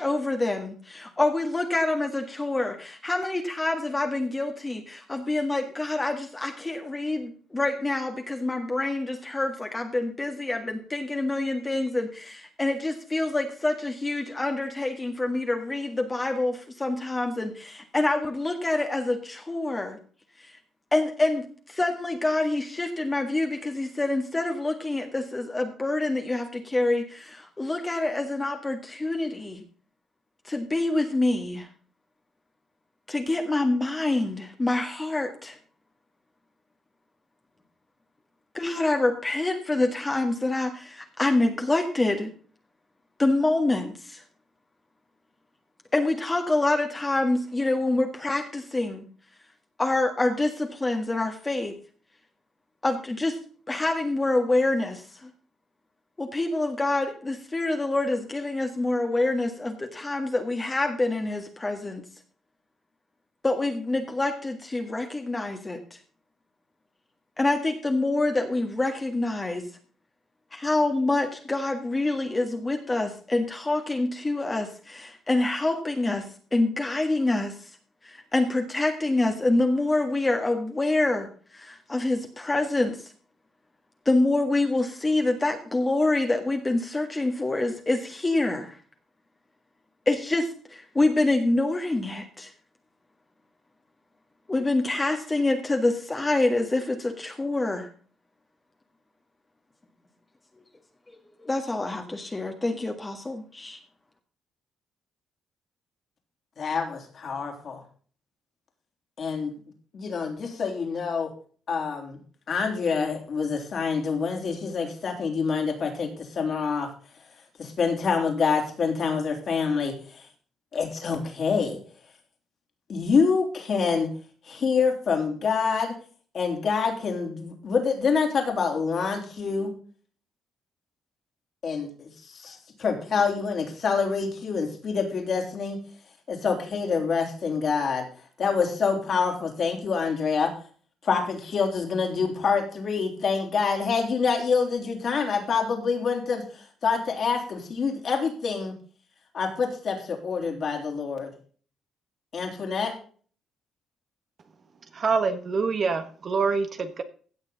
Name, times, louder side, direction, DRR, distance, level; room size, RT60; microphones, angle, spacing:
voice 1, 0.0-20.0 20.4-20.6 20.9-29.6 30.4-31.7 33.1-35.6 38.5-42.3 43.2-44.2 45.9-49.0 49.8-51.8 52.8-53.4 53.7-55.3 56.2-62.0 63.4-66.0 67.4-69.7 70.5-77.7 78.0-83.1 84.0-88.8 90.0-92.5 94.5-97.9 101.1-103.8, left 2 dB, 20° left, 3 dB, 1.7 m, -26 dB
voice 2, 106.6-107.8 109.2-109.5 109.9-111.3 111.7-112.2 112.5-116.9 117.6-120.2 120.7-121.8 122.9-124.1 124.5-125.9 126.3-129.7 131.6-135.8 136.3-138.1 138.4-140.5 141.0-148.8 149.3-151.3 152.3-152.9, left 5 dB, 55° left, 2 dB, 3.6 m, -26 dB
voice 3, 154.9-157.0, right 4 dB, 45° right, 8 dB, 1.5 m, -25 dB
16.5 x 6.7 x 4.0 m, 0.42 s
cardioid pair, 90°, 0 cm